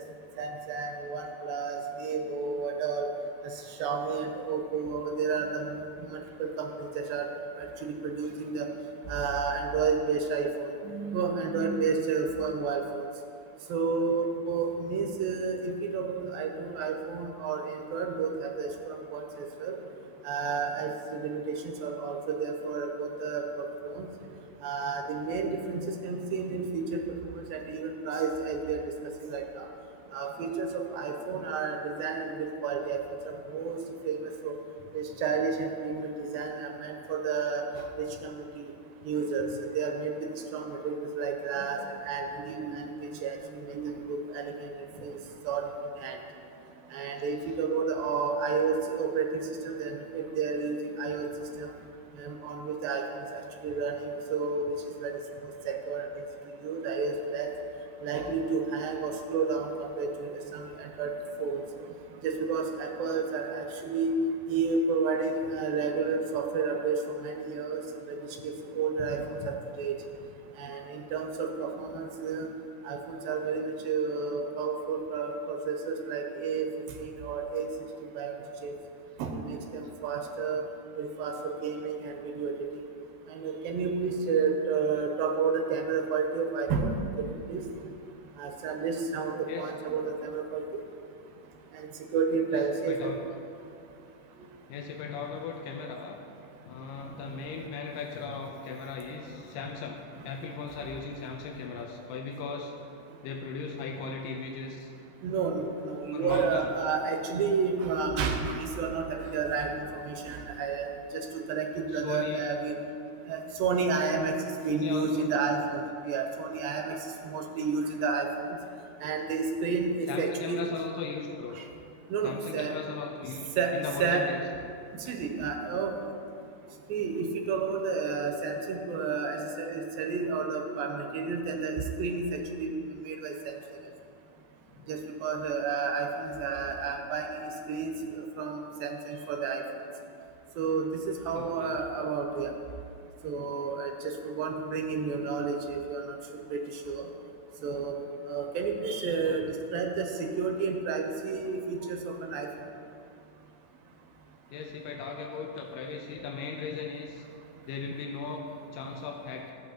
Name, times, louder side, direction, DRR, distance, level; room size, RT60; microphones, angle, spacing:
voice 1, 0.4-3.1 3.8-5.8 6.1-7.3 7.6-8.7 9.1-13.1 13.7-19.8 20.2-24.1 24.6-28.8 29.2-29.7 30.1-33.8 34.1-34.5 34.9-38.6 39.1-39.5 39.7-40.1 40.5-43.4 43.7-44.7 45.0-45.2 45.5-45.7 46.0-46.2 46.9-49.3 49.6-51.3 51.6-51.7 52.2-54.7 55.0-56.1 56.6-57.5 58.0-59.7 60.0-61.1 61.4-61.6 62.2-64.2 64.5-67.8 68.1-68.2 68.4-69.9 70.6-72.5 72.8-76.7 77.0-77.7 78.1-78.3 78.6-78.7 79.2-80.6 81.0-82.5 83.3-87.6 88.4-90.6 91.7-91.9 92.1-93.1 105.2-111.2 111.5-112.8 113.3-117.0 117.2-118.3 119.0-120.7 121.6-121.7 122.1-122.7 123.6-124.2 124.9-126.1 126.9-133.5 134.9-137.4 137.7-139.6 140.6-142.5 143.2-146.2 146.5-146.6 146.9-147.1 147.6-147.9 148.3-149.4 149.7-150.1 150.4-152.5, right 5 dB, 90° right, 4 dB, 2.5 m, -31 dB
voice 2, 92.5-93.2 94.7-96.2 96.7-102.7 103.2-104.9 106.1-106.7 111.9-112.4 114.7-115.3 120.1-121.6 122.2-124.4 134.8-134.9 141.4-141.8 149.2-149.4 154.5-157.3 157.7-159.5, left 5 dB, 80° left, 2 dB, 2.2 m, -38 dB
14.0 x 8.2 x 2.9 m, 2.5 s
omnidirectional pair, 4.1 m